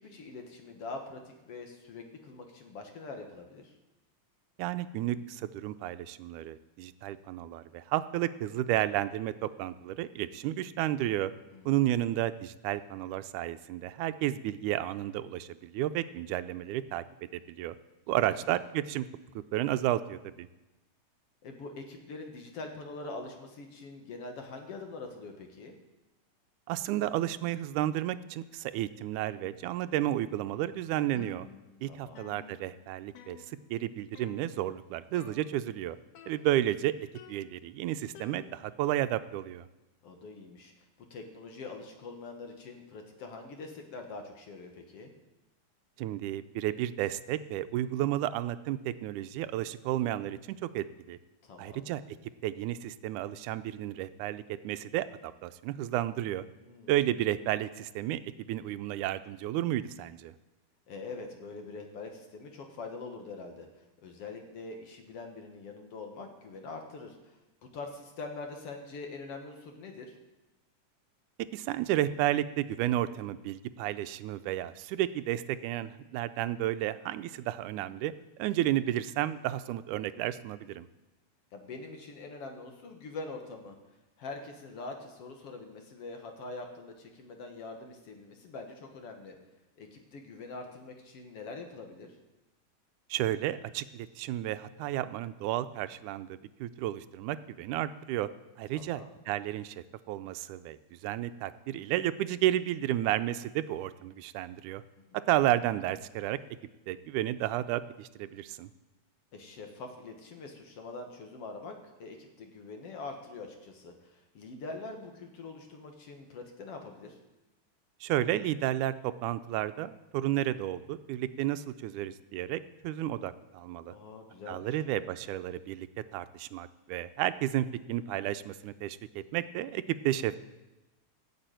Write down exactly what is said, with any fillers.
içi iletişimi daha pratik ve sürekli kılmak için başka neler yapılabilir? Yani günlük kısa durum paylaşımları, dijital panolar ve haftalık hızlı değerlendirme toplantıları iletişimi güçlendiriyor. Bunun yanında dijital panolar sayesinde herkes bilgiye anında ulaşabiliyor ve güncellemeleri takip edebiliyor. Bu araçlar iletişim kopukluklarını azaltıyor tabii. E bu ekiplerin dijital panolara alışması için genelde hangi adımlar atılıyor peki? Aslında alışmayı hızlandırmak için kısa eğitimler ve canlı deme uygulamaları düzenleniyor. İlk Tamam. haftalarda rehberlik ve sık geri bildirimle zorluklar hızlıca çözülüyor. Tabii böylece ekip üyeleri yeni sisteme daha kolay adapte oluyor. O da iyiymiş. Bu teknolojiye alışık olmayanlar için pratikte hangi destekler daha çok işe yarıyor peki? Şimdi birebir destek ve uygulamalı anlatım teknolojiye alışık olmayanlar için çok etkili. Tamam. Ayrıca ekipte yeni sisteme alışan birinin rehberlik etmesi de adaptasyonu hızlandırıyor. Böyle bir rehberlik sistemi ekibin uyumuna yardımcı olur muydu sence? E, evet, böyle bir rehberlik sistemi çok faydalı olurdu herhalde. Özellikle işi bilen birinin yanında olmak güveni artırır. Bu tarz sistemlerde sence en önemli unsur nedir? Peki sence rehberlikte güven ortamı, bilgi paylaşımı veya sürekli destekleyenlerden böyle hangisi daha önemli? Önceliğini bilirsem daha somut örnekler sunabilirim. Ya benim için en önemli unsur güven ortamı. Herkesin rahatça soru sorabilmesi ve hata yaptığında çekinmeden yardım isteyebilmesi bence çok önemli. Ekipte güveni artırmak için neler yapılabilir? Şöyle açık iletişim ve hata yapmanın doğal karşılandığı bir kültür oluşturmak güveni arttırıyor. Ayrıca Tamam. liderlerin şeffaf olması ve düzenli takdir ile yapıcı geri bildirim vermesi de bu ortamı güçlendiriyor. Hatalardan ders çıkararak ekipte güveni daha da pekiştirebilirsin. E, şeffaf iletişim ve suçlamadan çözüm aramak e, ekipte güveni artırıyor açıkçası. Liderler bu kültürü oluşturmak için pratikte ne yapabilir? Şöyle liderler toplantılarda sorun nerede oldu, birlikte nasıl çözeriz diyerek çözüm odaklı kalmalı. Aa, Hataları güzelmiş. ve başarıları birlikte tartışmak ve herkesin fikrini paylaşmasını teşvik etmek de ekipte şef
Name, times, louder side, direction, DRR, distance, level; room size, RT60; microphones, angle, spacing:
voice 1, 0.0-3.7 11.5-11.8 18.1-18.4 21.4-25.8 31.9-32.3 40.0-45.1 51.4-51.8 56.6-56.9 60.9-67.4 67.7-70.2 81.5-83.8 84.2-89.4 89.8-92.1 98.7-99.1 105.1-105.2 109.3-117.2 123.9-124.8, left 3 dB, 55° left, 4 dB, 2.2 m, -44 dB
voice 2, 4.6-11.3 11.7-17.0 17.3-17.8 18.1-19.1 19.4-20.5 26.7-31.5 31.8-36.0 36.3-36.9 37.3-39.7 46.0-51.2 51.6-52.0 52.4-56.5 56.9-60.4 71.4-78.1 78.4-80.9 93.1-98.3 98.6-104.8 105.3-106.4 106.9-108.7 118.0-123.9 124.5-125.9 126.1-130.4, right 13 dB, 85° right, 12 dB, 2.1 m, -32 dB
sound 1, 31.2-31.9 32.2-33.8 34.2-34.7 35.2-35.8 36.2-36.8 37.2-38.9, left 8 dB, 85° left, 2.6 m, -53 dB
16.0 x 6.9 x 9.1 m, 1.0 s
omnidirectional pair, 3.5 m